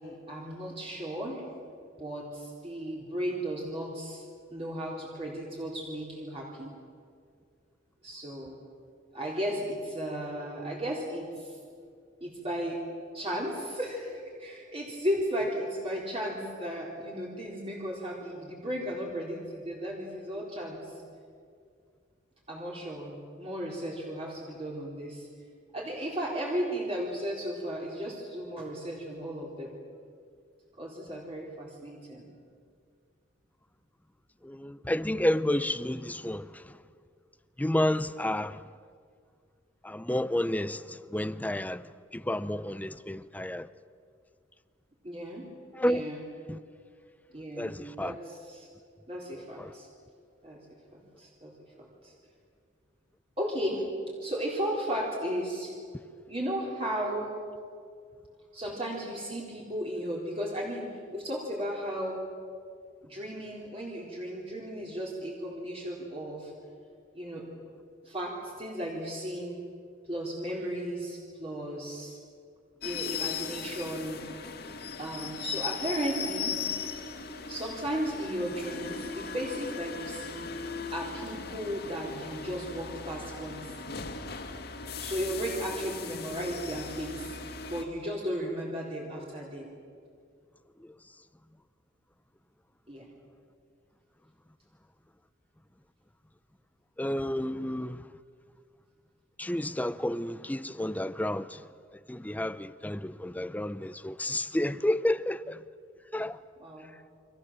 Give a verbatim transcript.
am not sure, but the brain does not know how to predict what will make you happy. So I guess it's uh, I guess it's it's by chance. It seems like it's by chance that you know things make us happy. If the brain cannot predict it, then that means it's all chance. I'm not sure. More research will have to be done on this. I think in fact everything that we've said so far is just to do more research on all of them. Because these are very fascinating. Mm, I think everybody should know this one. Humans are are more honest when tired. People are more honest when tired. Yeah, yeah, yeah. That's a fact. That's that's a fact. That's a fact. That's a fact. Okay, so a fun fact is, you know how sometimes you see people in your, because I mean we've talked about how dreaming, when you dream, dreaming is just a combination of, you know, facts, things that you've seen, plus memories, plus, you know, imagination. Um, so apparently, sometimes in your dreams, the faces that you see are people that you just walked past once. So your brain actually memorized their face, but you just don't remember them after them. Yes. Yeah. Um, Trees can communicate underground. I think they have a kind of underground network system. Wow.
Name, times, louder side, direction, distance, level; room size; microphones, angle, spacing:
voice 1, 0.0-1.5 2.0-4.2 4.5-6.7 8.0-8.6 9.1-11.6 12.2-12.8 13.1-20.9 22.5-25.3 25.7-29.8 30.8-32.3 45.0-45.5 45.8-46.2 47.3-48.7 49.1-49.9 50.4-52.1 53.4-53.8 54.2-55.7 56.3-57.3 58.5-62.2 63.0-66.5 67.1-67.5 68.0-69.6 70.0-72.2 72.8-74.3 75.0-76.6 77.5-80.5 80.9-83.8 85.0-87.4 87.7-89.7 92.9-93.1 106.6-106.9, equal, 30° right, 4.3 m, -35 dB
voice 2, 34.4-36.8 37.6-38.6 39.8-43.7 45.7-46.0 46.5-46.6 47.6-48.2 49.6-49.7 97.0-98.1 99.4-105.6 106.1-106.4, left 1 dB, 10° left, 0.6 m, -31 dB
sound 1, 72.8-87.8, left 5 dB, 55° left, 2.1 m, -38 dB
29.5 x 25.0 x 7.7 m
head